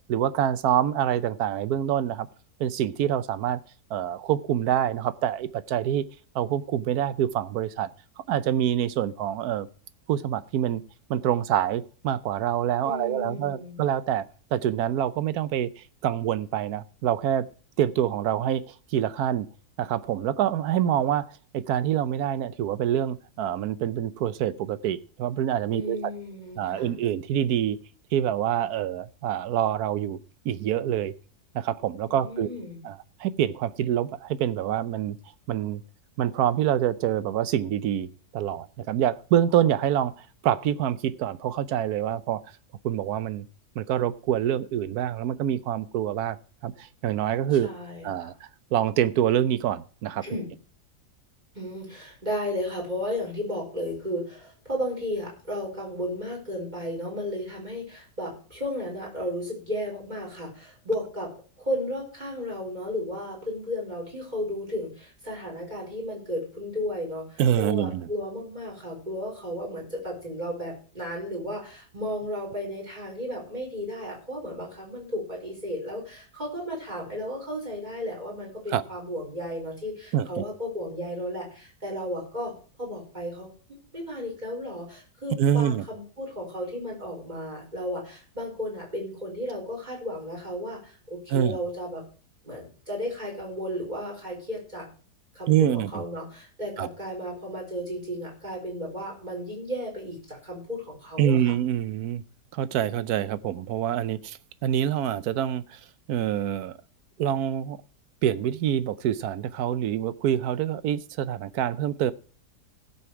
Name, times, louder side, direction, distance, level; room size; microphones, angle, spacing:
voice 1, 0.1-2.3 2.6-3.6 3.9-6.0 6.3-7.9 8.3-9.7 10.1-10.8 11.1-14.2 14.5-17.5 17.8-19.5 19.8-21.3 21.5-26.0 26.6-27.8 28.1-30.2 30.4-31.1 31.5-32.5 32.8-35.2 35.5-35.8 36.2-38.1 38.3-42.4 42.8-43.5 43.8-46.4 46.6-47.7 48.0-48.3 48.7-50.2 67.4-68.1 78.7-78.8 80.1-80.4 85.4-85.9 91.3-91.6 95.5-95.9 96.8-96.9 101.2-102.2 102.5-105.8 106.1-106.8 107.2-107.8 108.2-112.1, right 10 dB, 70° right, 1.2 m, -26 dB
voice 2, 12.8-13.8 25.7-27.0 32.1-32.8 47.6-48.4 50.2-50.5 51.5-82.5 82.8-83.5 83.9-92.0 92.4-94.9 95.3-101.5, equal, 25° right, 4.9 m, -34 dB
16.0 x 7.0 x 4.7 m
omnidirectional pair, 1.7 m